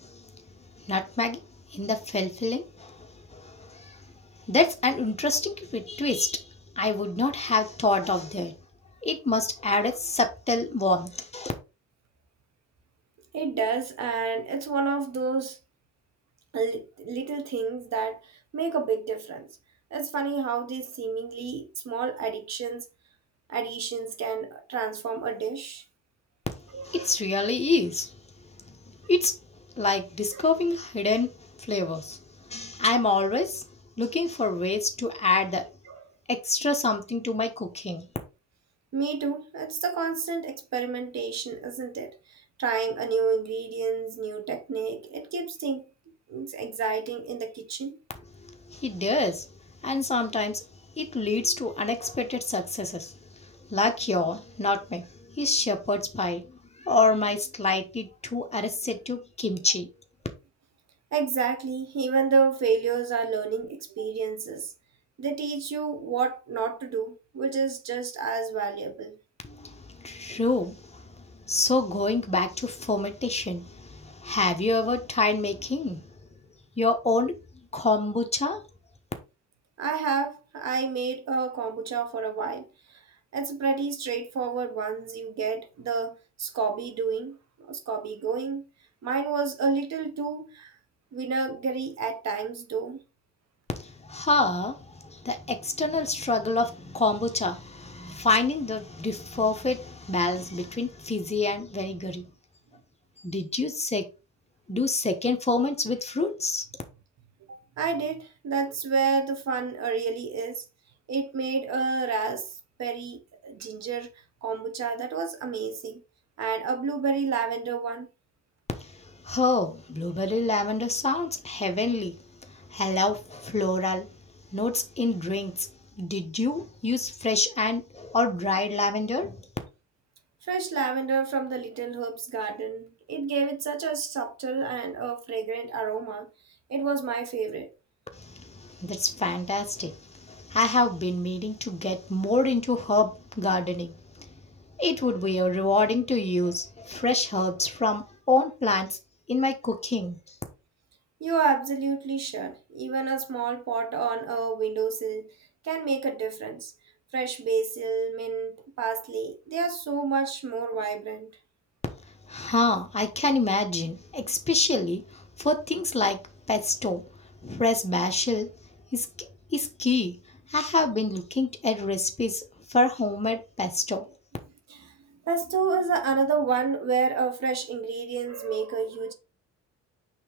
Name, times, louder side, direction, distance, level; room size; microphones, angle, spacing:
voice 1, 0.8-1.4 1.7-4.0 4.5-6.5 6.8-8.5 9.0-11.5 26.8-28.1 29.1-29.3 29.8-31.3 31.6-32.2 32.5-33.6 34.0-35.7 36.3-38.1 48.7-49.4 49.8-50.6 51.0-53.1 53.7-55.1 55.3-56.4 56.8-59.9 69.4-71.0 71.5-76.0 76.8-77.3 77.7-78.6 93.7-102.2 103.2-104.1 104.7-106.6 118.8-118.9 119.2-122.1 122.7-124.1 124.5-125.7 126.0-129.4 138.1-144.2 144.8-149.0 149.3-150.2 162.3-166.2 166.5-167.0 167.4-168.5 168.9-170.2 170.5-174.0, left 3 dB, 20° left, 1.2 m, -26 dB
voice 2, 13.3-15.6 16.5-19.5 19.9-22.8 23.5-25.8 26.7-27.1 30.3-30.4 35.9-36.0 38.9-45.8 46.3-48.0 61.1-64.7 65.2-69.2 79.8-82.6 82.9-83.0 83.3-88.6 89.0-90.7 91.1-93.0 107.5-110.6 111.1-114.1 114.4-116.0 116.4-118.1 130.5-136.3 136.7-137.7 151.2-155.3 155.6-156.7 157.1-161.3 174.7-175.0 175.3-179.1, right 5 dB, 60° right, 1.5 m, -29 dB
5.6 x 3.5 x 4.9 m
cardioid pair, 90°, 30 cm